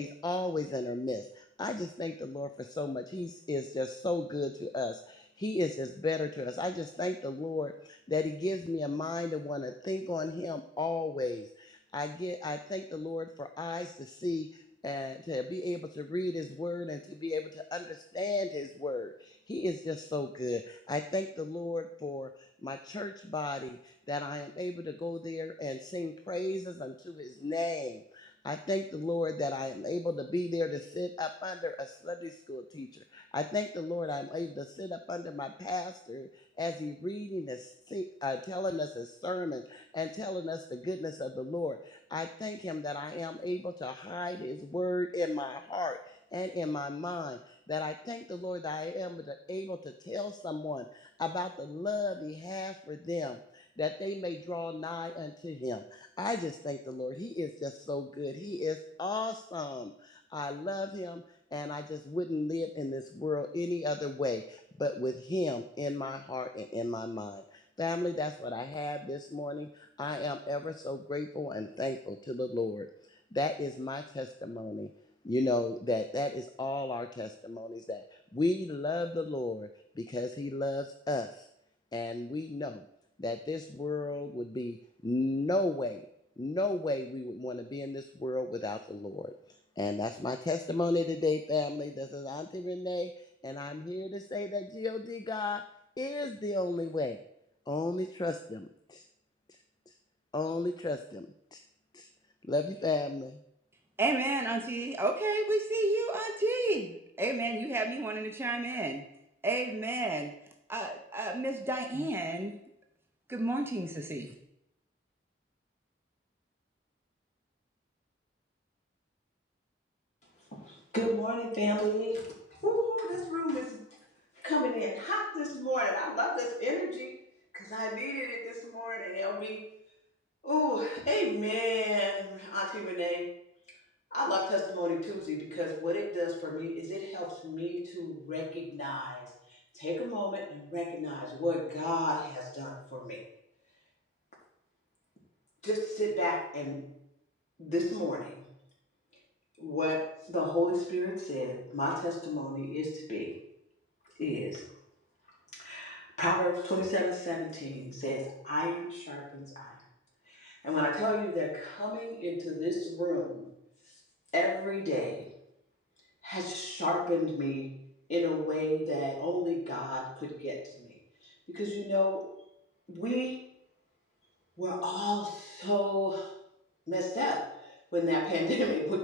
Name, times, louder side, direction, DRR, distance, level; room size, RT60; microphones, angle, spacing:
voice 1, 0.0-61.2 61.5-74.9 75.2-79.7 80.0-81.5 81.9-82.9 83.2-84.8 85.0-86.1 86.4-95.6 96.0-97.2 97.7-99.0 99.5-99.6 99.9-100.0 100.3-101.6 101.9-102.1 102.4-103.4, left 2 dB, 25° left, 8 dB, 0.4 m, -35 dB
voice 2, 104.0-109.0 109.4-110.3 110.7-112.5 113.3-114.3, right 2 dB, 15° right, 3 dB, 0.8 m, -31 dB
voice 3, 120.6-122.3 122.6-123.8 124.4-127.1 127.5-129.6 130.4-133.3 134.1-139.3 139.7-143.2 145.6-146.8 147.6-148.4 149.6-153.4 154.2-154.6 155.6-159.7 160.3-163.5 164.3-165.3 166.2-167.7 168.1-171.0 171.5-172.2 172.9-173.4 174.6-176.3 176.9-179.0, left 1 dB, 40° left, -2 dB, 3.2 m, -32 dB
11.5 x 4.8 x 6.4 m, 0.80 s
head